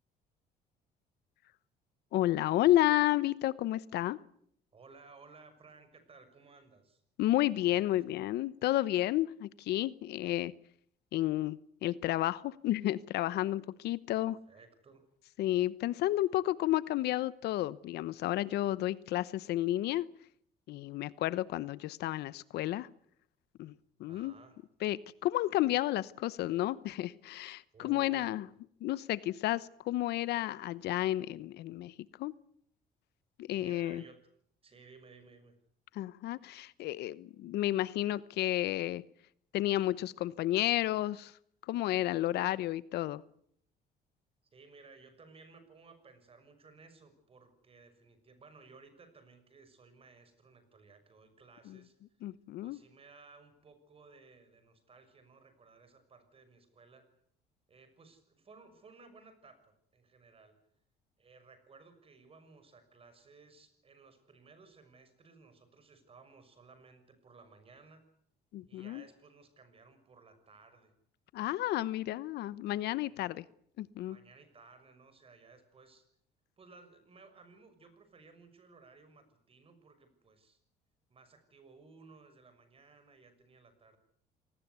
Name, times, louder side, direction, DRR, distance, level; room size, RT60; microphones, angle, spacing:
voice 1, 2.1-4.2 7.2-10.5 11.1-14.4 15.4-20.1 20.7-22.9 23.6-23.7 24.0-24.3 24.8-28.5 28.8-32.3 33.4-34.0 35.9-39.0 39.5-41.4 41.6-43.2 51.7-51.8 52.2-52.8 68.5-69.0 71.3-73.4 73.8-74.2, left 15 dB, 75° left, 19 dB, 1.0 m, -31 dB
voice 2, 4.7-7.0 7.7-8.0 14.1-15.0 24.1-24.6 27.7-28.4 33.6-34.2 34.6-35.6 44.5-51.9 52.6-57.1 57.7-60.5 61.2-68.0 68.7-70.9 73.0-73.3 74.1-76.1 76.6-80.6 81.1-84.0, right 4 dB, 35° right, 10 dB, 6.4 m, -58 dB
27.0 x 19.5 x 8.3 m, 0.67 s
cardioid pair, 110°, 17 cm